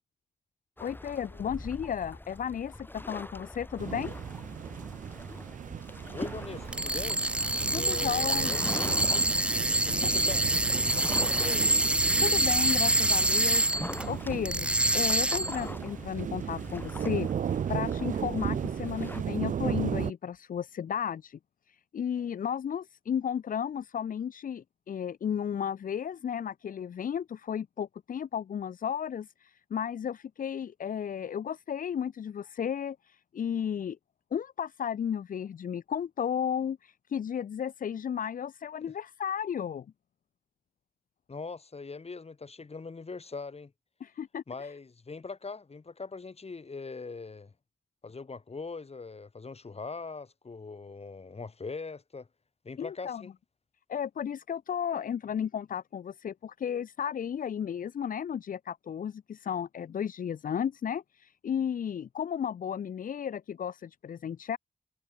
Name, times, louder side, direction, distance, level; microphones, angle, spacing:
voice 1, 0.8-4.2 7.7-8.7 10.0-10.1 12.2-17.3 17.7-21.4 21.9-34.0 34.3-39.8 44.0-44.4 52.8-53.2 53.9-64.6, left 8 dB, 85° left, 1.2 m, -34 dB
sound 1, 0.8-19.2, left 1 dB, 15° left, 2.6 m, -43 dB
sound 2, 3.8-20.1, right 8 dB, 70° right, 0.5 m, -35 dB
voice 2, 6.1-7.2 7.7-9.3 9.9-11.7 38.8-38.9 41.3-43.7 44.5-47.5 48.0-52.3 52.6-53.3, left 4 dB, 50° left, 5.3 m, -41 dB
sound 3, 6.6-14.0 14.4-15.6, right 1 dB, 10° right, 0.4 m, -26 dB
cardioid pair, 55°, 14 cm